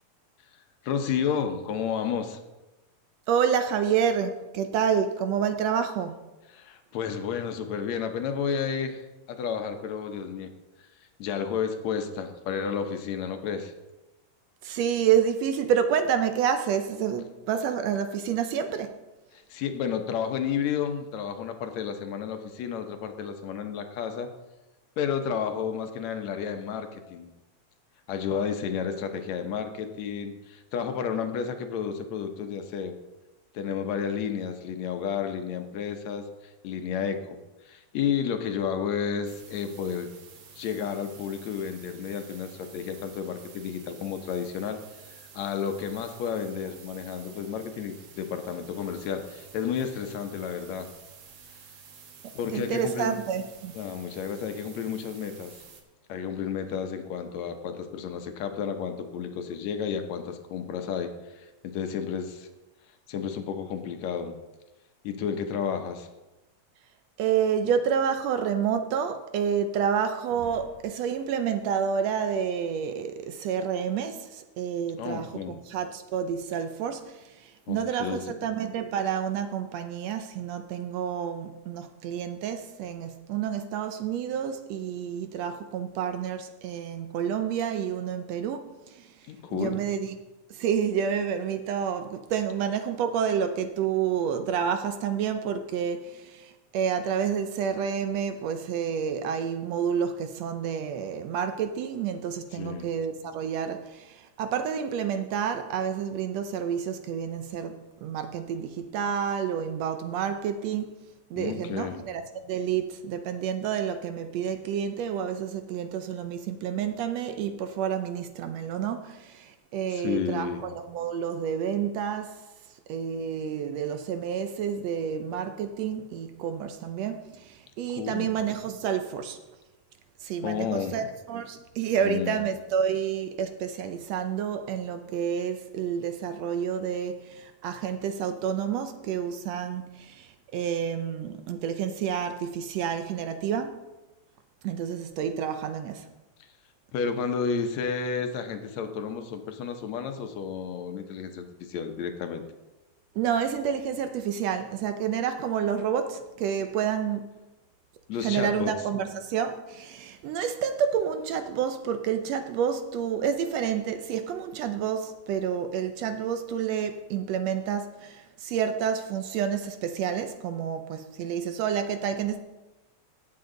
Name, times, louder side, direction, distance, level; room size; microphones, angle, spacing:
voice 1, 0.8-2.4 6.5-10.5 11.2-13.7 19.3-24.3 25.0-27.3 28.1-33.0 33.5-37.4 37.6-40.1 40.6-44.8 45.2-50.9 52.4-53.2 53.7-55.6 56.1-62.5 63.1-64.3 65.0-66.1 75.0-75.6 77.7-78.2 89.3-89.8 102.5-102.9 111.4-112.0 119.9-120.6 127.9-128.3 130.4-131.0 132.0-132.4 146.9-152.4 158.1-158.7, left 7 dB, 75° left, 2.1 m, -31 dB
voice 2, 3.3-6.2 14.6-19.0 52.5-53.7 67.2-89.1 89.5-90.1 90.5-111.0 111.3-112.2 112.5-122.4 122.9-129.4 130.2-143.8 144.6-146.1 153.2-157.2 158.2-172.4, right 8 dB, 75° right, 1.8 m, -29 dB
sound 1, 39.3-55.8, right 6 dB, 55° right, 1.6 m, -50 dB
17.0 x 7.9 x 3.8 m
omnidirectional pair, 3.3 m